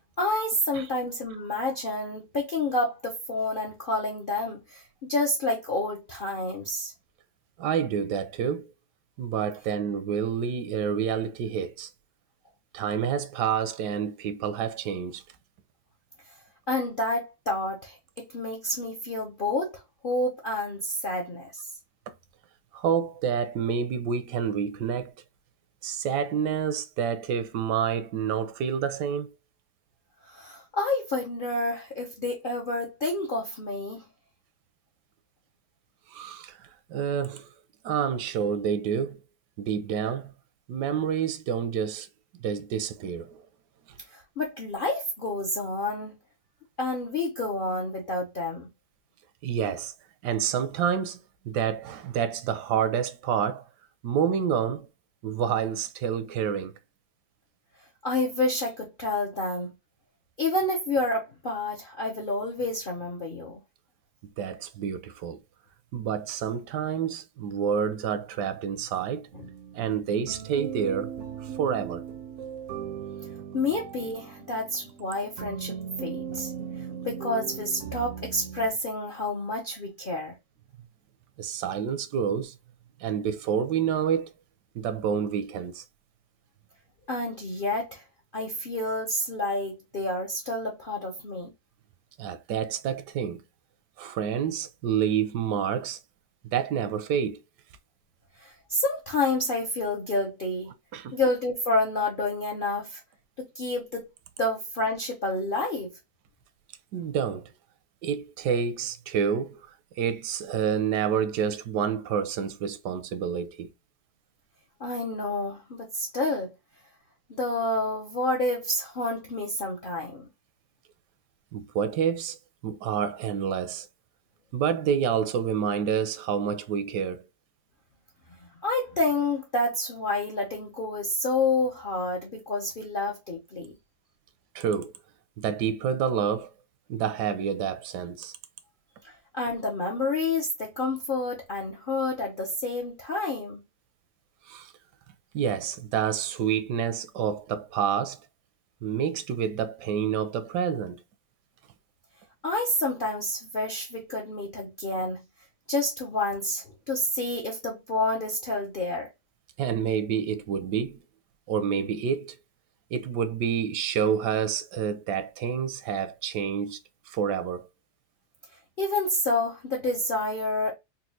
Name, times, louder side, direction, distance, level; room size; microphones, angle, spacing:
voice 1, 0.2-6.9 16.7-21.7 30.3-34.1 44.1-46.2 46.8-48.7 58.0-59.7 60.4-63.6 73.5-80.3 87.1-88.0 88.3-91.5 98.4-100.7 101.1-103.0 103.4-104.1 104.4-105.9 114.8-116.5 117.3-120.3 128.6-133.7 139.0-143.6 152.4-155.2 155.7-159.1 168.8-170.7, left 2 dB, 60° left, 0.5 m, -29 dB
voice 2, 7.6-8.7 9.2-11.9 12.7-15.2 22.1-22.2 22.7-25.1 25.8-29.3 36.1-37.5 37.8-39.2 39.6-40.3 40.7-42.1 42.3-43.4 43.9-44.0 49.4-49.9 50.2-51.2 51.4-53.6 54.0-54.9 55.2-56.8 64.4-65.4 65.9-69.3 69.7-71.1 71.4-72.0 76.5-76.6 81.4-82.5 83.0-84.3 84.7-85.8 92.2-93.4 94.0-96.0 96.5-97.4 100.9-101.1 106.9-107.5 108.0-109.7 110.0-113.7 121.5-122.4 122.6-123.9 124.5-127.2 134.5-134.9 135.4-136.5 136.9-138.3 144.5-144.7 145.3-148.2 148.8-151.0 159.6-161.0 161.5-162.4 162.9-166.8 167.1-167.7, right 8 dB, 80° right, 1.2 m, -28 dB
sound 1, 69.3-78.7, right 8 dB, 65° right, 0.7 m, -38 dB
4.1 x 2.3 x 2.7 m
omnidirectional pair, 1.8 m